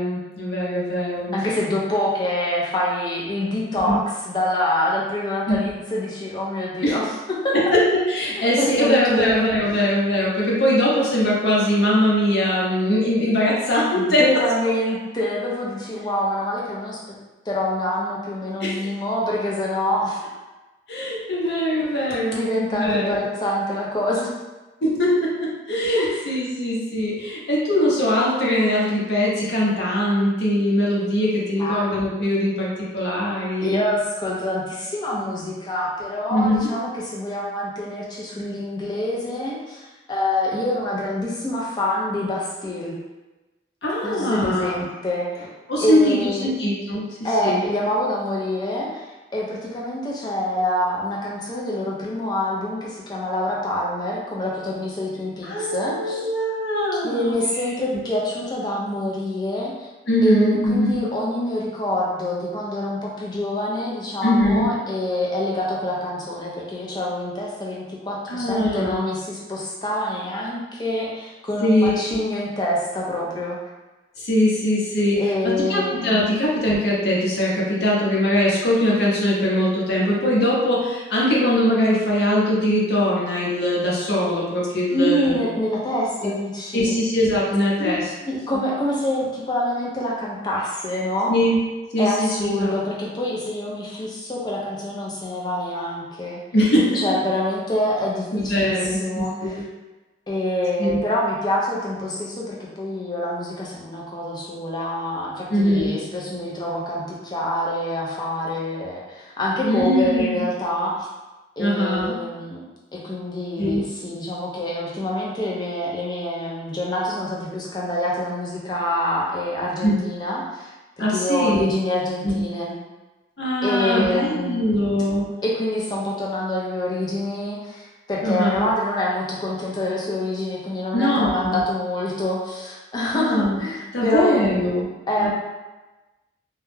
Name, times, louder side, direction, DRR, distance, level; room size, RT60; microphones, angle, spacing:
voice 1, 0.0-1.3 3.9-4.0 5.5-5.8 6.8-7.0 7.5-14.2 18.6-18.8 20.9-22.4 22.7-23.2 24.8-33.8 36.3-36.7 43.8-44.8 45.7-47.1 47.4-47.6 55.4-57.4 60.1-61.0 64.2-64.7 68.3-69.0 71.6-72.2 74.2-75.2 75.6-85.4 86.2-86.3 86.7-88.0 91.3-91.6 91.9-92.8 96.5-97.0 98.3-99.6 100.8-101.0 105.5-105.9 109.6-110.4 111.6-112.2 113.6-113.8 119.8-120.0 121.0-121.7 122.2-122.4 123.4-125.3 128.2-128.7 130.9-131.6 133.1-133.6 133.9-134.8 135.2-135.3, left 1 dB, 70° left, -4 dB, 0.7 m, -21 dB
voice 2, 1.3-7.6 8.6-9.8 14.0-17.2 17.5-20.2 21.6-21.7 22.2-24.3 25.9-26.3 31.6-31.8 33.6-43.0 44.0-45.5 45.8-46.5 47.2-56.2 57.0-59.9 60.2-73.6 75.2-76.3 84.9-87.0 87.8-91.3 92.0-96.4 96.9-99.6 100.3-111.1 111.6-122.7 123.6-124.8 125.4-134.5 135.1-135.3, left 1 dB, 25° left, -4 dB, 0.4 m, -26 dB
2.2 x 2.0 x 3.1 m, 1.1 s
head